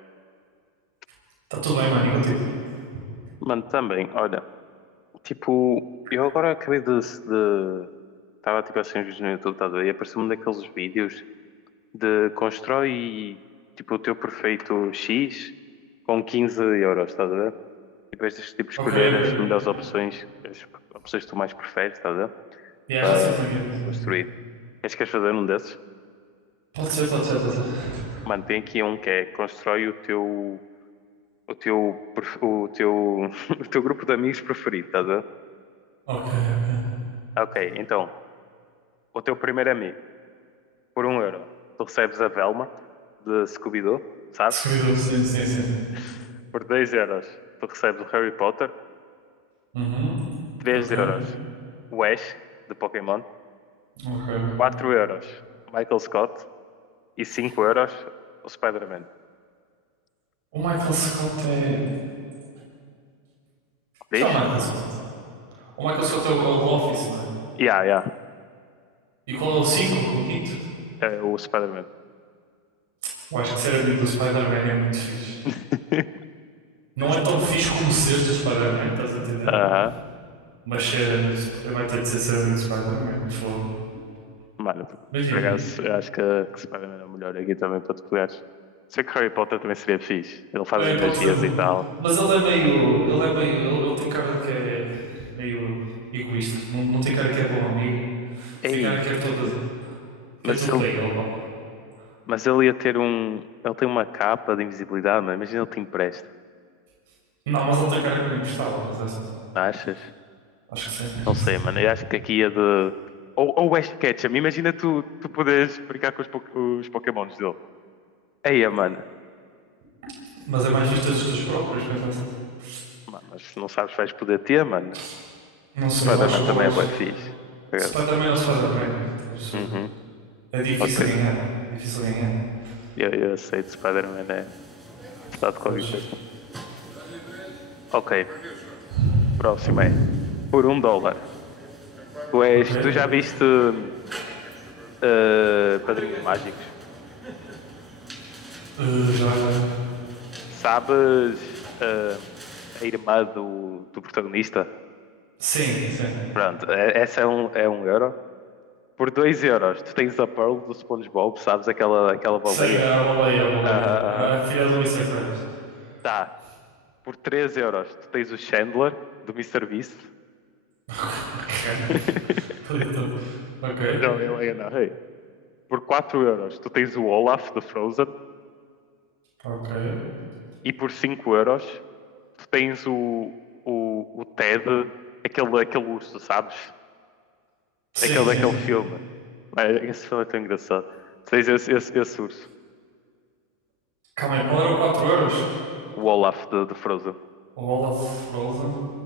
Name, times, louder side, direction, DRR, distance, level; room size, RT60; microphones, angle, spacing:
voice 1, 1.5-2.3 18.8-19.3 22.9-24.1 26.7-28.2 36.1-36.8 44.5-45.7 49.7-50.1 50.7-51.1 54.0-54.5 60.5-61.8 64.1-64.7 65.8-67.3 69.3-70.6 73.3-75.4 77.0-79.5 80.7-83.7 85.1-85.4 90.8-91.4 92.0-95.8 96.1-98.0 98.3-99.6 99.8-99.9 100.4-101.2 107.5-109.1 110.7-111.5 120.0-120.1 120.5-122.2 122.6-122.8 124.9-125.1 125.7-126.8 127.8-128.9 129.3-129.7 130.5-131.3 131.7-132.3 132.6-132.8 135.3-135.9 137.0-137.1 138.9-139.3 139.6-139.9 142.7-142.9 148.8-149.7 155.4-156.1 162.4-163.8 164.1-165.3 170.9-172.1 172.6-174.0 179.4-180.0 187.9-188.5 194.2-195.5 197.6-198.8, right 3 dB, 60° right, -1 dB, 6.7 m, -23 dB
voice 2, 3.4-4.4 5.2-7.9 8.4-11.2 11.9-13.4 13.9-15.5 16.1-17.5 18.2-20.7 21.0-22.3 23.0-23.5 23.8-24.3 24.8-25.8 28.3-30.6 31.6-35.2 37.4-38.1 39.1-39.9 41.0-41.5 41.8-42.7 43.2-44.0 44.3-44.6 45.9-46.3 46.5-47.3 47.6-48.7 50.6-51.2 51.9-52.4 52.8-53.2 54.6-55.4 55.7-56.3 57.2-58.1 58.4-59.0 64.1-64.4 67.6-68.1 71.0-71.8 75.4-76.1 77.0-77.2 79.5-79.9 84.6-84.9 85.3-87.8 88.1-88.4 88.9-91.8 98.6-99.0 100.4-100.8 102.3-106.2 109.5-110.1 111.3-112.9 113.4-115.0 115.3-117.5 118.4-119.0 123.1-125.0 126.1-127.3 127.7-127.9 129.5-129.9 130.8-131.1 133.0-134.5 135.4-136.0 137.9-138.3 139.4-139.9 140.5-141.3 142.3-143.9 145.0-146.7 150.5-152.3 152.7-154.7 156.4-158.1 159.0-162.8 163.6-164.3 166.0-166.3 167.1-169.0 169.3-169.9 171.9-172.4 173.9-174.9 175.7-178.1 180.6-181.8 182.5-183.3 183.7-184.9 185.3-186.7 188.0-189.0 189.5-190.8 191.3-192.5 196.0-197.1, left 13 dB, 40° left, 18 dB, 0.6 m, -24 dB
sound 1, 133.5-152.9, right 1 dB, 10° right, 4.1 m, -41 dB
25.5 x 25.0 x 5.0 m, 2.2 s
figure-of-eight pair, 90°, 0 cm